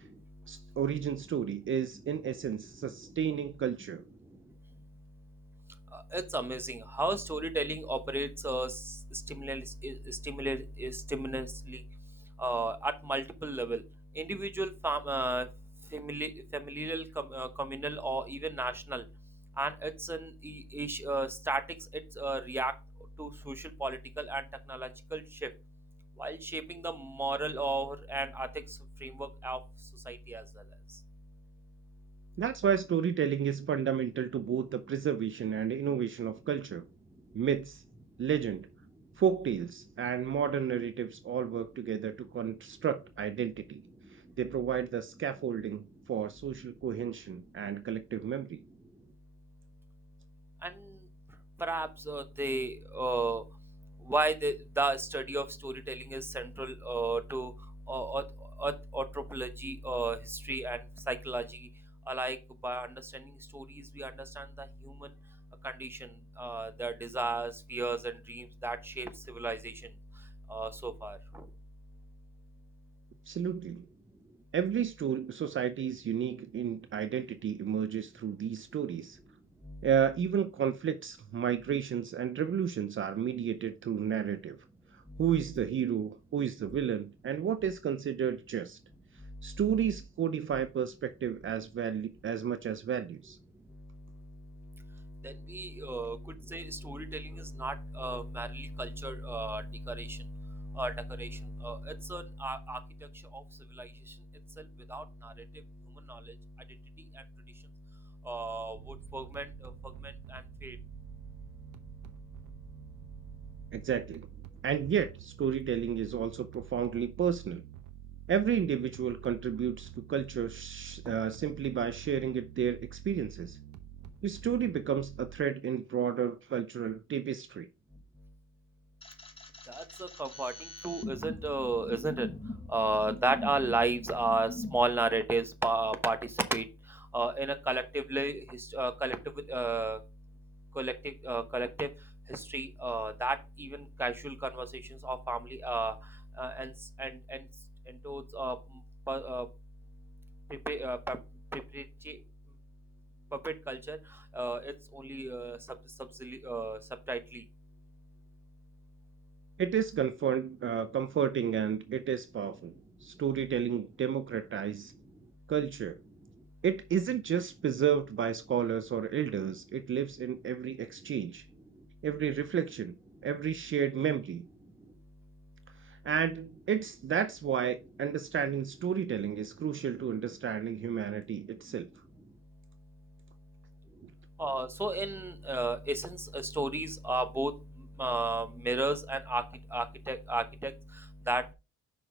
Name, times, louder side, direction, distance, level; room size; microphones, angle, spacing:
voice 1, 0.5-4.0 32.4-36.8 37.3-37.8 38.2-38.7 39.2-43.8 44.1-48.6 73.3-73.8 74.5-79.2 79.8-84.6 84.9-88.8 89.4-93.4 113.7-114.3 114.6-117.6 118.3-123.6 124.2-127.7 159.6-162.7 163.0-164.9 165.5-166.0 166.6-171.4 172.0-172.9 173.2-174.5 175.8-181.9 184.0-184.1, right 8 dB, 40° right, 0.6 m, -32 dB
voice 2, 5.9-8.9 9.3-11.8 12.4-13.8 14.2-15.5 15.9-17.0 17.3-19.0 19.6-21.6 22.2-22.7 23.2-24.4 24.7-25.5 26.2-28.5 29.0-29.6 30.1-30.4 50.6-50.7 51.6-53.4 54.1-57.5 57.9-58.2 58.6-60.8 61.1-61.4 62.1-62.4 62.6-63.1 63.5-63.6 64.0-64.4 65.6-66.0 66.4-69.1 69.3-69.7 70.5-71.2 95.2-96.2 96.5-102.8 103.8-103.9 104.9-105.3 106.1-106.2 108.3-108.8 109.1-109.5 110.3-110.7 129.7-130.5 130.8-132.3 132.7-136.6 137.1-139.2 139.5-140.0 140.8-140.9 141.2-141.9 142.3-144.7 145.0-145.9 146.4-146.7 147.0-147.4 148.0-148.5 149.1-149.5 150.7-151.2 151.5-152.1 153.4-154.0 154.3-154.7 155.0-155.6 156.2-156.8 157.1-157.4 184.4-187.5 188.0-189.4 189.7-190.7 191.3-191.5, right 2 dB, 5° right, 1.0 m, -33 dB
sound 1, 108.7-125.4, right 11 dB, 90° right, 0.9 m, -48 dB
sound 2, 129.0-134.8, left 2 dB, 20° left, 1.3 m, -42 dB
5.8 x 5.1 x 4.8 m
cardioid pair, 90°, 30 cm